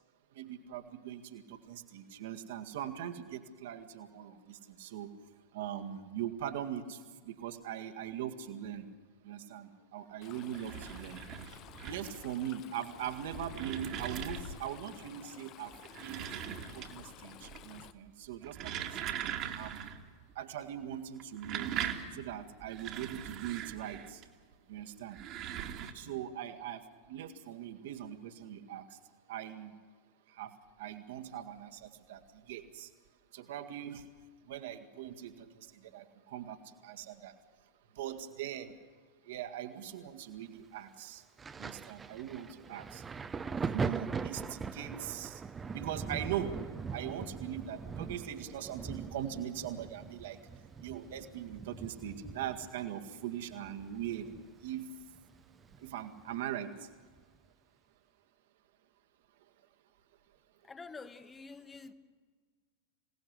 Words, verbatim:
maybe probably going to a talking stage. You understand? So I'm trying to get clarity on all of these things. So um, you pardon me t- because I, I love to learn. You understand? I, I really love to learn. Just for me, I've, I've never been, I will not, I will not really say I've been at a talking stage. You understand? So just like I said, um, actually wanting to learn so that I will be able to do it right. You understand? So I have left for me based on the question you asked. I have I don't have an answer to that yet. So probably when I go into a talking stage, then I can come back to answer that. But then, yeah, I also want to really ask. You understand? I really want to ask. um, Instigates because I know I want to believe that talking stage is not something you come to meet somebody and be like, yo, let's be in the talking stage. That's kind of foolish and weird. If if I'm am I right? I don't know. You you you, you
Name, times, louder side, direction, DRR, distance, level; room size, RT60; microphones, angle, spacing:
voice 1, 0.4-5.1 5.5-7.0 7.3-8.9 9.2-11.2 11.8-15.7 16.0-16.3 16.7-19.1 19.6-19.9 20.4-21.8 22.1-24.2 24.7-25.2 25.9-26.8 27.1-28.8 29.3-29.7 30.3-30.5 30.8-32.2 32.5-32.9 33.3-34.0 34.5-35.7 35.9-36.0 36.3-36.6 36.8-37.3 38.0-38.7 39.3-41.2 41.6-43.0 43.7-45.4 45.7-46.6 46.9-50.4 50.8-54.3 54.6-54.9 55.8-56.7, right 10 dB, 55° right, 7 dB, 1.8 m, -41 dB
Stream, 10.2-17.9, left 10 dB, 35° left, 0.9 m, -51 dB
sound 1, 10.4-12.3 13.0-14.7 15.7-17.1 17.4-17.9 18.3-20.0 20.3-20.4 21.2-24.2 25.0-25.9, right 9 dB, 35° right, 1.9 m, -41 dB
Thunder, 41.4-54.7 55.0-56.4 57.2-57.4, right 5 dB, 15° right, 0.8 m, -41 dB
voice 2, 60.6-61.9, left 4 dB, 15° left, 13 dB, 1.1 m, -48 dB
26.5 x 18.0 x 8.2 m, 1.5 s
figure-of-eight pair, 90°, 0 cm